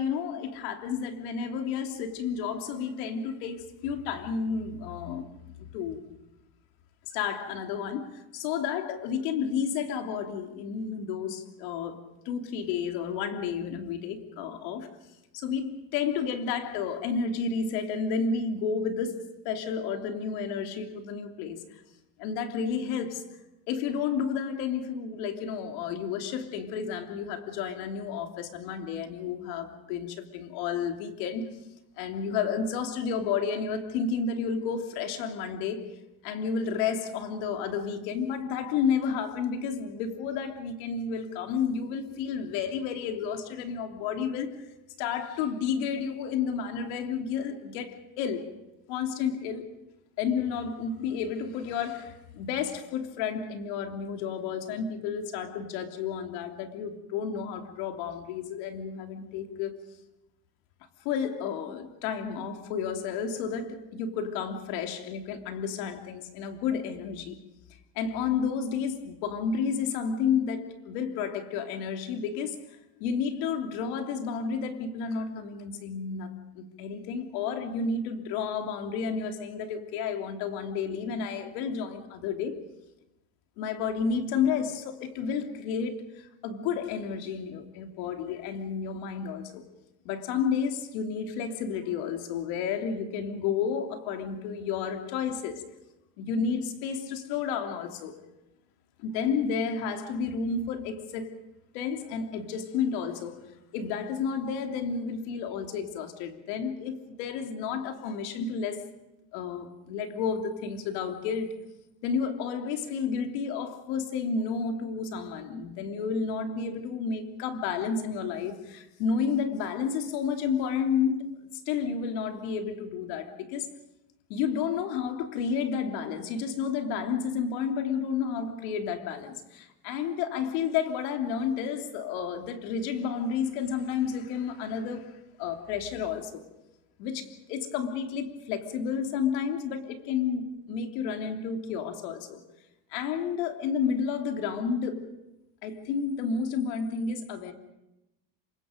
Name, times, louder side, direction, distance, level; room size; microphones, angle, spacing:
voice 1, 0.0-5.3 5.6-6.0 7.1-12.0 12.2-14.9 15.3-21.6 22.2-23.3 23.7-31.5 32.0-35.9 36.2-44.6 45.0-48.5 48.9-49.6 50.2-59.7 61.0-67.4 67.9-72.6 73.0-82.6 83.6-89.6 90.0-95.6 96.2-98.2 99.0-101.3 101.7-103.4 103.7-108.9 109.3-111.6 112.0-121.3 121.5-123.7 124.3-136.4 137.0-142.4 142.9-145.1 145.6-147.5, left 6 dB, 80° left, 3.3 m, -31 dB
28.0 x 25.0 x 5.2 m
supercardioid pair, 125°, 49 cm